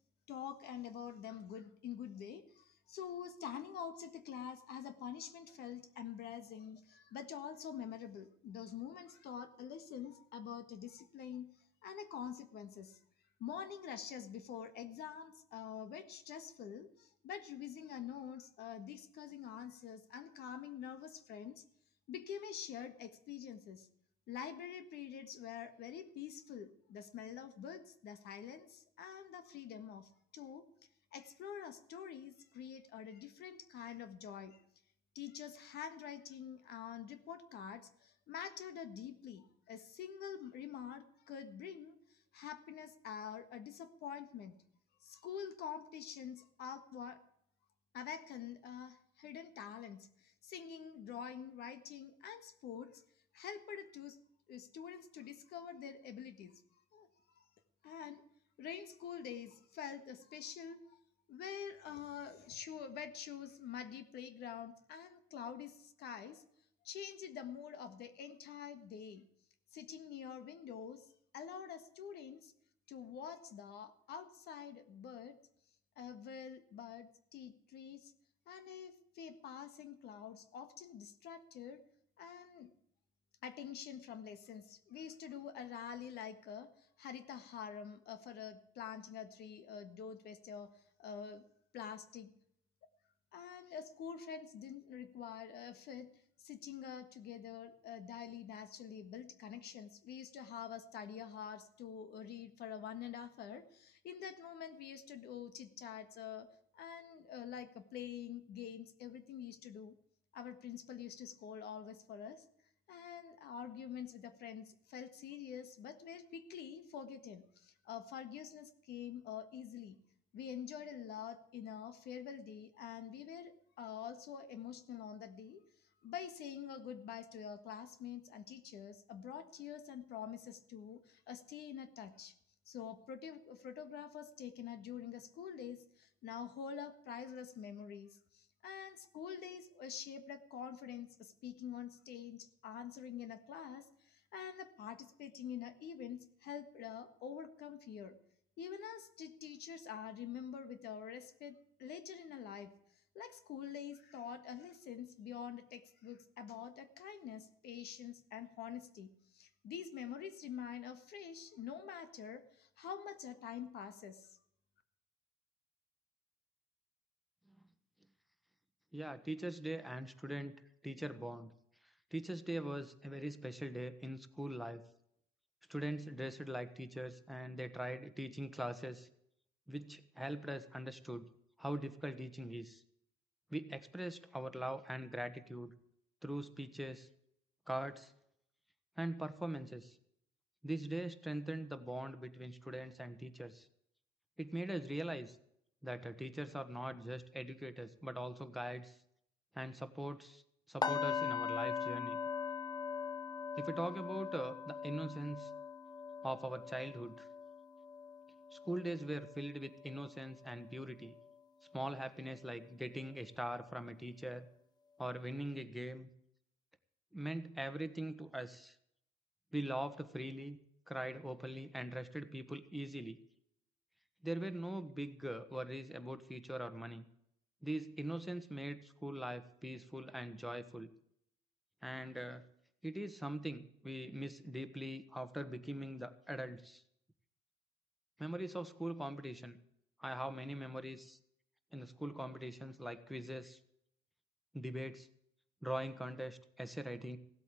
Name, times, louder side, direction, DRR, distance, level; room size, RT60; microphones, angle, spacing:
voice 1, 0.3-13.0 13.4-21.6 22.1-23.9 24.3-30.7 31.1-34.6 35.1-44.5 45.0-47.2 47.9-53.0 53.3-54.2 54.5-56.5 56.9-57.1 57.3-57.4 57.8-58.2 58.6-61.0 61.3-66.4 66.8-69.2 69.7-72.5 72.9-75.4 76.0-78.1 78.5-81.8 82.2-82.7 83.4-91.4 91.7-92.3 93.3-96.1 96.4-106.5 106.7-109.9 110.3-112.4 112.9-120.0 120.3-125.6 126.0-132.3 132.7-148.1 148.6-152.7 153.1-164.4, left 8 dB, 75° left, 11 dB, 1.6 m, -47 dB
voice 2, 168.9-170.6 170.8-171.5 172.1-174.8 175.7-179.1 179.7-181.3 181.6-182.8 183.5-185.7 186.2-187.1 187.7-188.1 189.0-190.0 190.6-193.7 194.4-195.4 195.8-199.0 199.5-200.4 200.7-202.2 203.6-205.5 206.2-207.3 208.5-211.1 211.7-214.5 215.0-216.1 217.1-218.8 219.5-220.6 220.9-223.2 224.2-227.1 227.6-230.9 231.8-232.4 232.8-236.8 238.2-239.6 240.0-241.2 241.7-243.6 244.5-245.1 245.6-247.2, right 1 dB, ahead, 11 dB, 1.4 m, -42 dB
sound 1, 200.8-210.7 211.1-211.4 211.8-211.9, left 6 dB, 25° left, 0.8 m, -41 dB
16.5 x 8.2 x 8.4 m, 0.70 s
cardioid pair, 110°, 17 cm